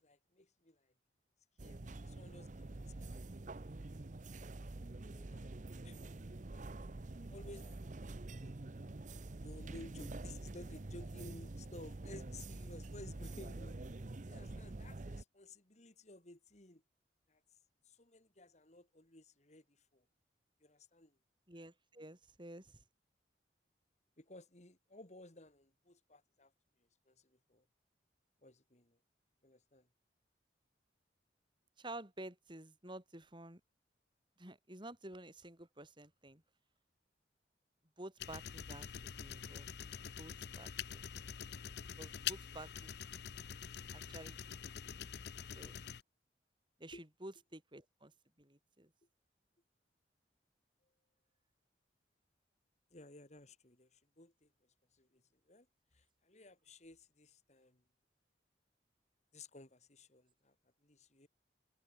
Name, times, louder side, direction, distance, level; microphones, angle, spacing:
voice 1, 0.0-0.9 1.6-3.7 5.0-6.0 6.5-6.7 7.1-7.8 8.4-8.6 9.4-13.8 14.3-16.8 17.3-17.6 17.8-20.1 20.6-21.2 24.2-26.5 26.8-27.7 28.4-29.0 29.4-29.9 46.9-47.0 50.8-50.9 52.9-55.7 55.9-57.8 59.3-61.3, left 2 dB, 40° left, 2.7 m, -56 dB
sound 1, 1.6-15.2, right 2 dB, 45° right, 0.8 m, -47 dB
voice 2, 21.5-22.8 31.8-33.6 34.4-36.4 38.0-39.7 40.2-41.0 42.0-43.0 43.9-44.5 45.5-45.8 46.8-48.1 48.4-48.9, right 1 dB, 25° right, 5.1 m, -51 dB
sound 2, 38.2-46.0, left 8 dB, 65° left, 0.6 m, -45 dB
head